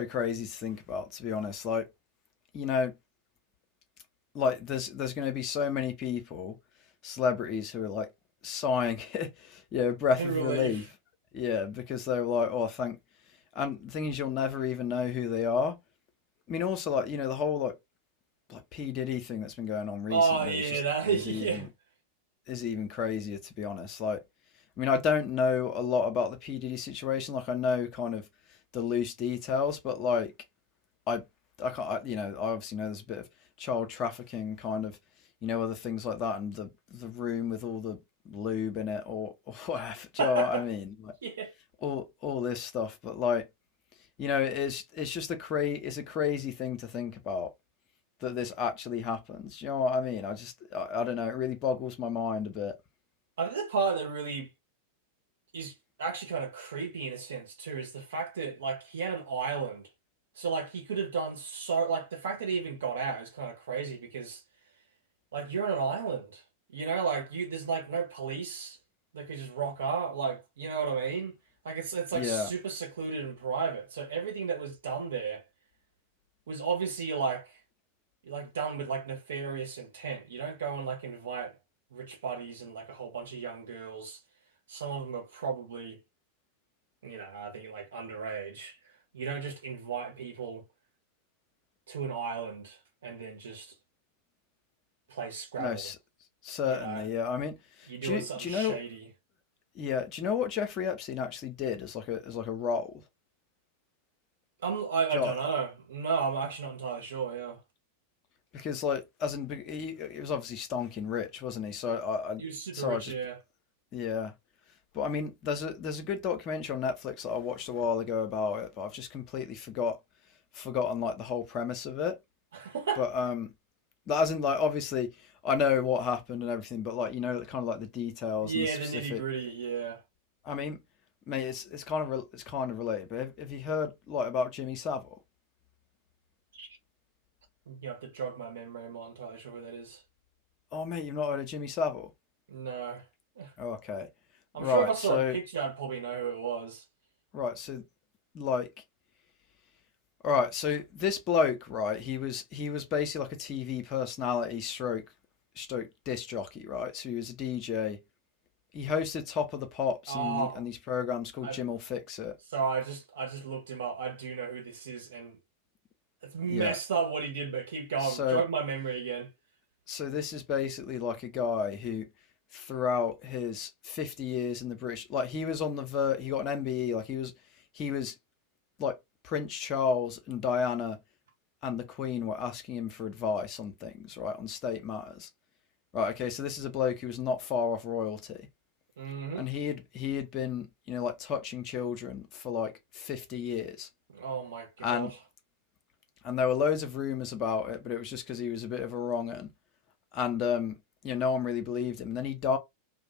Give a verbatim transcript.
crazy to think about, to be honest. Like, you know, like there's there's going to be so many people, celebrities, who are like sighing, yeah, breath of relief, yeah, because they're like, oh, thank. And the thing is, you'll never even know who they are. I mean, also, like, you know, the whole like like P Diddy thing that's been going on recently. Oh yeah, is, that is yeah. even is even crazier, to be honest. Like, I mean, I don't know a lot about the P Diddy situation. Like, I know kind of the loose details, but like, I, I can't, I, you know, I obviously know there's a bit of child trafficking, kind of, you know, other things like that, and the the room with all the lube in it, or, or whatever. Do you know what I mean? Like, yeah. All all this stuff, but like, you know, it's it's just a cra it's a crazy thing to think about that this actually happens. Do you know what I mean? I just, I, I don't know. It really boggles my mind a bit. I think the part that really is actually kind of creepy in a sense too is the fact that like he had an island, so like he could have done so like the fact that he even got out is kind of crazy because like you're on an island, you know, like you there's like no police that could just rock up, like, you know what I mean, like it's it's like yeah. super secluded and private, so everything that was done there was obviously like like done with like nefarious intent. You don't go and like invite rich buddies and like a whole bunch of young girls. Some of them are probably, you know, I think like underage. You don't just invite people to an island and then just play Scrabble. No, certainly, you know? Yeah. I mean, you're doing do you, something do you know, shady. Yeah. Do you know what Jeffrey Epstein actually did as like a as like a role? I'm, I, I don't know. No, I'm actually not entirely sure. Yeah. Because like, as in, he, he was obviously stonking rich, wasn't he? So I, I he was super so rich, I just, yeah. Yeah. But I mean, there's a there's a good documentary on Netflix that I watched a while ago about it, but I've just completely forgot forgotten like the whole premise of it. But um, that isn't like obviously I know what happened and everything, but like, you know, kind of like the details. Yeah, and the, the nitty gritty. Yeah. I mean, mate, it's it's kind of re it's kind of related. But have, have you heard like about Jimmy Savile? You have to jog my memory. I'm not entirely sure who that is. Oh mate, you've not heard of Jimmy Savile? No. Okay. I'm right, sure if I saw so, a picture, I'd probably know who it was. Right, so, like... Alright, so this bloke, right, he was he was basically like a T V personality stroke, stroke disc jockey, right? So he was a D J. He hosted Top of the Pops oh, and, and these programs called I, Jim Will Fix It. So I just I just looked him up. I do know who this is, and it's messed yeah. up what he did, but keep going. So, jog my memory again. So this is basically like a guy who... throughout his fifty years in the British, like he was on the ver he got an M B E, like he was he was like Prince Charles and Diana and the Queen were asking him for advice on things, right, on state matters, right? Okay, so this is a bloke who was not far off royalty, mm-hmm. and he had he had been, you know, like touching children for like fifty years. Oh my god! And and there were loads of rumors about it, but it was just because he was a bit of a wrong un, and um. You know, no one really believed him. And then he died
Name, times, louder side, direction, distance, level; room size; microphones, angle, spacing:
voice 1, 0.0-1.9 2.5-2.9 4.3-6.6 7.0-8.1 8.4-10.8 11.3-13.0 13.5-15.8 16.5-17.8 18.5-20.8 21.1-21.7 22.5-24.2 24.8-28.3 28.7-30.3 31.1-31.3 31.6-33.3 33.6-35.0 35.4-38.0 38.2-41.1 41.8-43.5 44.2-47.5 48.2-52.8 72.1-72.5 95.6-96.0 96.4-98.8 99.7-103.0 105.1-105.3 108.5-112.4 112.7-113.1 113.9-114.3 114.9-120.0 120.5-122.2 123.0-123.5 124.1-125.1 125.4-129.2 130.4-130.8 131.3-135.2 140.7-142.1 143.6-144.1 144.6-145.4 147.3-147.8 148.3-148.7 150.2-155.0 155.6-158.0 158.7-162.4 166.5-166.7 168.0-168.4 169.9-172.1 172.5-177.3 177.7-178.1 178.8-179.0 179.2-181.0 181.6-185.3 185.9-188.5 189.4-193.9 194.8-195.1 196.2-199.5 200.1-200.8 201.0-202.6, left 7 dB, 35° left, 0.7 m, -31 dB
voice 2, 10.2-10.8 20.1-21.7 40.2-40.6 41.2-41.5 53.4-54.5 55.5-59.9 60.4-64.4 65.3-66.4 66.7-68.8 69.1-71.4 71.6-75.4 76.5-77.6 78.2-81.6 81.9-84.2 84.7-86.0 87.0-88.8 89.1-90.6 91.9-93.7 95.1-95.9 96.6-97.0 97.9-99.1 104.6-107.6 112.4-113.4 122.5-123.0 128.4-130.0 136.5-136.7 137.7-140.0 142.5-143.0 143.4-143.5 144.5-146.8 160.1-160.6 161.4-161.6 162.5-165.4 166.2-169.3 189.0-189.5 194.1-195.1, right 5 dB, 65° right, 1.0 m, -33 dB
2.4 x 2.1 x 2.9 m
figure-of-eight pair, 90°, 0 cm